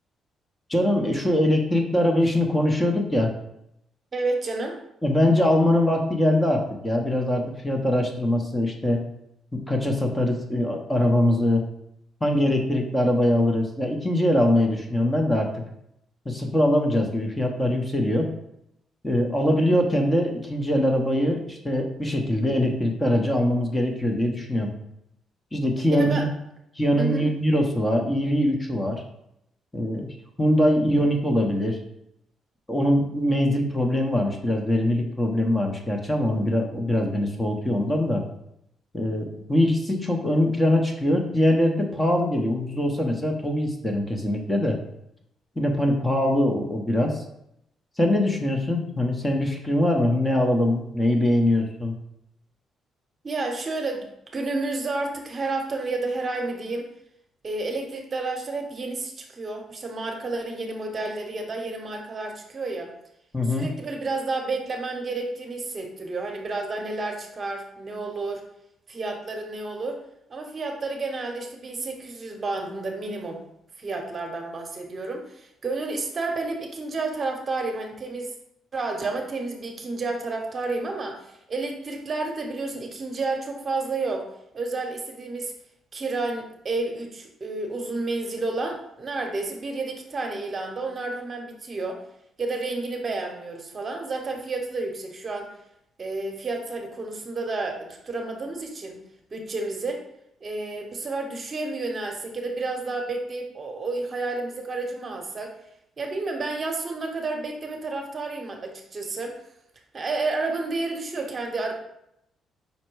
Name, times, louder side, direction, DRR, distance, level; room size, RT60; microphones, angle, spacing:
voice 1, 0.7-3.3 5.0-9.0 9.7-11.6 12.2-15.5 16.3-18.3 19.0-24.7 25.5-26.3 26.7-29.0 29.7-30.1 30.4-31.8 32.7-38.2 38.9-44.8 45.6-47.2 48.0-51.9 63.3-63.7, left 1 dB, 15° left, 2 dB, 0.7 m, -22 dB
voice 2, 4.1-4.8 25.9-26.3 27.0-27.2 53.2-56.9 57.4-62.9 63.5-68.4 68.9-70.0 70.3-73.4 73.8-78.3 78.7-84.3 84.5-85.5 85.9-92.0 92.4-95.5 96.0-99.0 99.3-100.0 100.4-105.5 106.0-109.3 109.9-111.7, right 3 dB, 40° right, 3 dB, 0.9 m, -30 dB
5.3 x 2.1 x 4.6 m, 0.78 s
cardioid pair, 90°, 0 cm